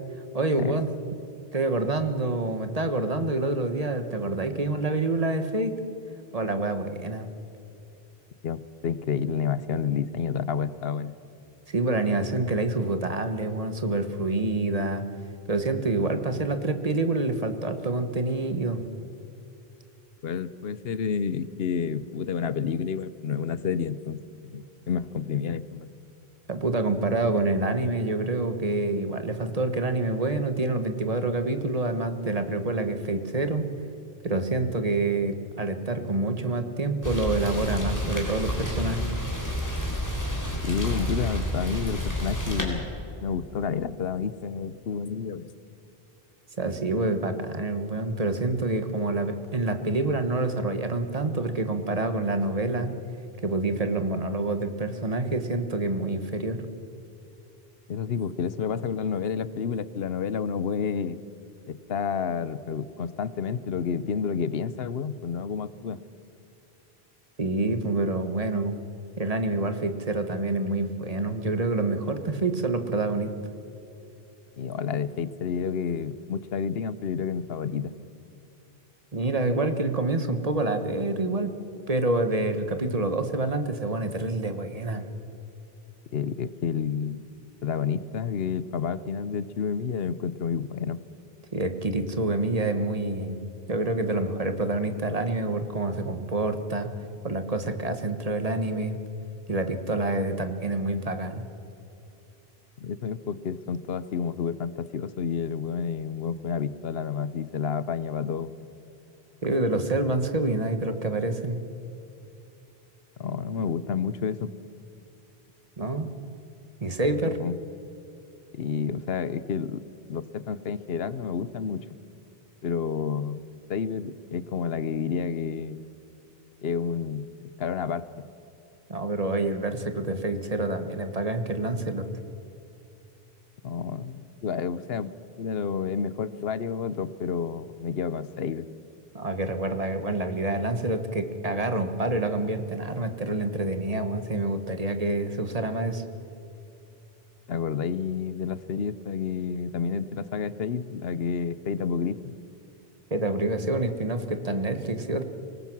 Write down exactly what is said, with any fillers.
Oye, weón, estoy acordando, me estaba acordando que el otro día, ¿te acordáis que vimos la película de Fate? Oh, la weá buena. Yo, está increíble la animación, el diseño, toda la wea está buena. Sí, por la animación que la hizo potable, weón, súper fluida. Pero siento que igual para hacer las tres películas le faltó harto contenido. Igual puede ser eh, que, puta, es una película igual, no es una serie, entonces es más comprimida la información. La puta comparado con el anime, yo creo que igual le faltó porque el anime es bueno, tiene los veinticuatro capítulos, además de la precuela que es Fate Zero. Pero siento que al estar con mucho más tiempo lo elabora más, sobre todo los personajes. Sí, puta, para mí el personaje me gustó caleta, el protagonista estuvo bonito. O sea, sí, pues bacán el weón, pero siento que como la- en las películas no lo desarrollaron tanto, porque comparado con la novela, que podéis ver los monólogos del personaje, siento que es muy inferior. Eso sí, porque eso le pasa con las novelas y las películas, que en la novela uno puede estar pero constantemente lo que, viendo lo que piensa el weón, pues no cómo actúa. Sí, pues, pero bueno, el anime igual Fate Zero también es muy bueno. Yo creo que los mejores de Fate son los protagonistas. Y no, la de Fate Zero, yo creo que muchos la critican, pero yo creo que es mi favorita. Mira, igual que el comienzo un poco latero igual, pero del capítulo doce para adelante se pone terrible buena. El, es que el protagonista, que es el papá al final del Chico de Milla, lo encuentro muy bueno. Sí, el Kiritsuge Miya es muy, yo creo que es de los mejores protagonistas del anime por cómo se comporta, por las cosas que hace dentro del anime, y la pistola es- también es muy bacana. Eso es porque son todos así como súper fantasiosos y el weón es un weón con una pistola nomás y se la apaña para todo. Creo que de los Servants, ¿qué opináis de los que aparecen? No, no me gustan mucho eso. ¿No? ¿Y Saber? No. Y, o sea, es que el- los Serpents en general no me gustan mucho. Pero Saber es como la que diría que es un escalón aparte. No, pero oye, el Berserk de Fate Zero también es bacán que el Lancelot. No, igual, o sea, puta, lo- es mejor que varios otros, pero me quedo con Saber. No, que recuerda que bueno, la habilidad de Lancelot que agarra un palo y la convierte en arma, es terrible entretenida, weón. Sí, me gustaría que se usara más eso. ¿Te acordáis de la serie esta que también es de la saga de Fate? La que es Fate Apocrypha. Esta película es un spin-off que está en Netflix, ¿cierto?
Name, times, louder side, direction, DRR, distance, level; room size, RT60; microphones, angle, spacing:
voice 1, 0.3-0.9 1.5-5.8 6.3-7.3 11.7-15.0 15.5-18.8 26.5-33.6 34.2-39.0 46.6-52.9 53.4-56.6 67.4-68.7 69.2-73.3 79.1-81.5 81.9-85.0 91.5-93.4 93.7-96.9 97.2-99.0 99.5-101.4 109.4-111.6 115.8-116.1 116.8-117.4 128.9-132.1 139.1-146.0 153.1-155.2, right 2 dB, 40° right, 8 dB, 1.3 m, -27 dB
voice 2, 8.4-11.2 20.2-25.9 40.6-42.8 43.2-45.5 57.9-61.2 61.7-66.0 74.6-77.9 86.1-87.2 87.6-91.0 102.8-108.5 113.2-114.5 117.4-117.5 118.5-119.8 120.1-121.8 122.6-123.4 123.7-125.8 126.6-128.2 133.6-135.1 135.4-138.7 147.5-152.3, left 6 dB, 70° left, 15 dB, 1.0 m, -30 dB
Rain, 37.0-42.6, equal, 15° left, 3.8 m, -30 dB
24.5 x 19.5 x 6.1 m, 2.8 s
omnidirectional pair, 1.0 m